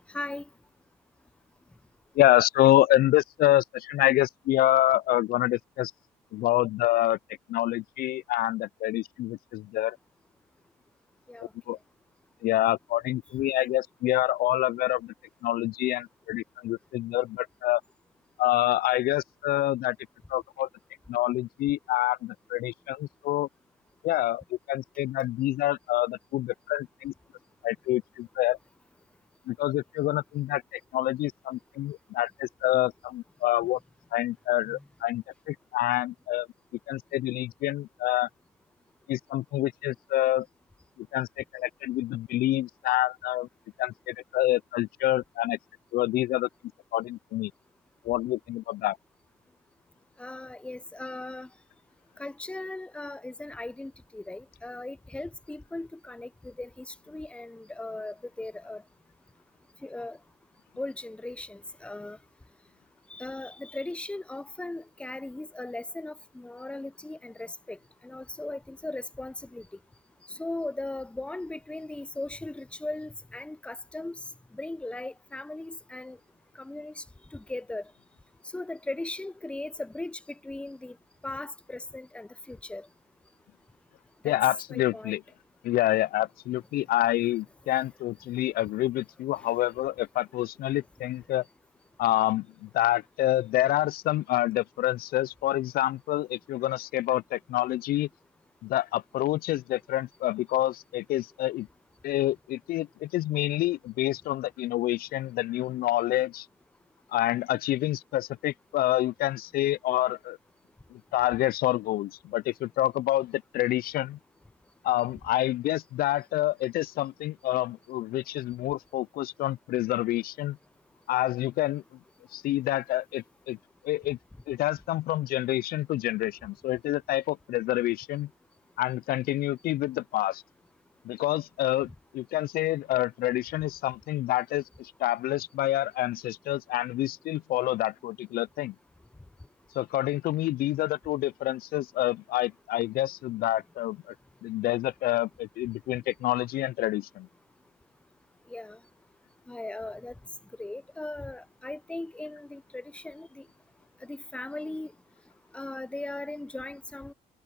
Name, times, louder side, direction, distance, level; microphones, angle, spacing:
voice 1, 2.2-5.9 6.3-7.2 7.5-10.0 11.7-11.8 12.4-15.1 15.4-17.8 18.4-20.0 20.3-20.7 21.1-23.5 24.0-27.1 27.6-28.6 29.5-33.8 34.1-36.5 36.9-38.3 39.1-40.5 41.0-43.5 43.8-45.6 45.9-46.5 46.9-47.5 48.0-49.0 84.2-85.2 85.6-91.4 92.0-98.1 98.6-101.7 102.0-106.5 107.1-110.4 111.1-114.2 114.8-120.6 121.1-121.8 122.3-123.6 123.8-124.2 124.5-128.3 128.8-130.4 131.1-138.7 139.8-144.1 144.4-147.3, left 15 dB, 60° left, 0.4 m, -27 dB
voice 2, 50.2-51.5 52.2-58.8 59.8-60.2 60.8-62.2 63.1-67.8 68.0-69.7 70.4-74.2 74.5-76.2 76.6-77.0 77.3-77.8 78.5-80.9 81.2-82.9 84.2-84.3 84.7-85.2 148.5-148.8 149.5-150.1 150.6-153.4 154.0-154.9 155.5-157.1, left 2 dB, 5° left, 0.6 m, -38 dB
cardioid pair, 110°, 17 cm